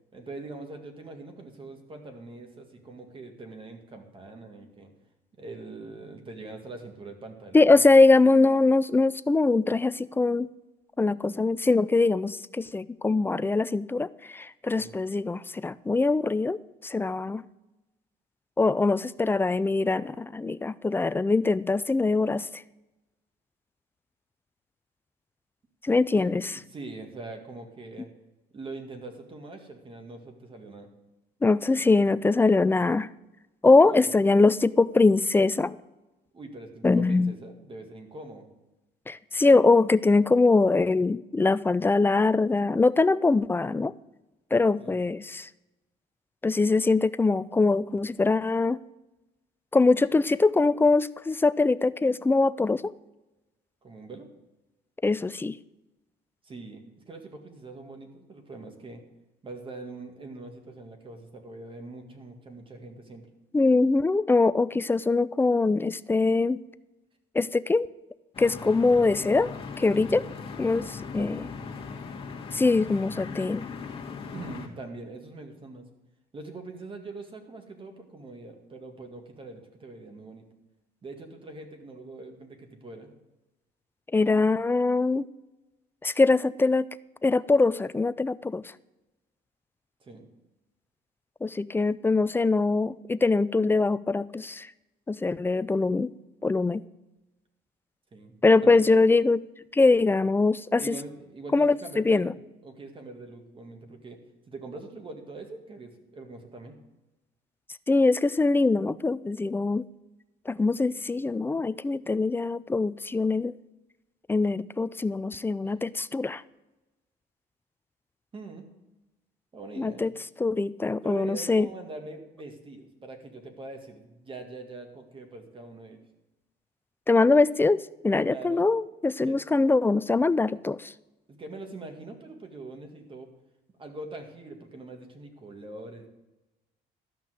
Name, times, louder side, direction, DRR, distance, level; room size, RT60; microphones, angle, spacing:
voice 1, 0.1-4.9 5.4-7.8 14.8-15.0 26.1-26.3 26.7-28.1 28.5-30.9 33.8-34.1 36.3-38.5 44.8-45.0 53.8-54.3 56.4-59.0 59.4-63.3 71.2-71.4 74.3-75.8 76.3-80.5 81.0-83.1 90.0-90.3 98.1-98.4 98.6-98.8 100.8-102.3 102.6-104.2 104.5-106.8 115.6-115.8 118.3-118.7 119.5-120.1 121.0-126.0 128.3-128.7 129.2-129.4 131.4-133.3 133.8-136.1, right 3 dB, 30° right, 5 dB, 2.1 m, -43 dB
voice 2, 7.5-10.5 11.0-17.4 18.6-22.6 25.8-26.6 31.4-33.1 33.6-35.8 36.8-37.3 39.1-43.9 44.5-45.5 46.4-48.8 49.7-52.9 55.0-55.6 63.5-66.6 67.3-67.9 68.4-69.5 69.8-70.3 70.6-71.4 72.5-73.7 84.1-85.3 86.0-86.9 87.2-88.6 91.4-94.7 95.1-96.1 96.4-96.8 98.4-99.4 99.7-101.0 101.5-102.3 107.9-109.9 110.5-113.5 114.3-116.4 119.8-120.1 120.4-121.7 127.1-127.8 128.0-130.9, left 3 dB, 15° left, 16 dB, 0.3 m, -23 dB
Atmo Mainspielplatz in the afternoorn (December), 68.3-74.7, left 5 dB, 35° left, 1.9 m, -39 dB
12.5 x 5.9 x 7.9 m, 1.0 s
cardioid pair, 110°, 17 cm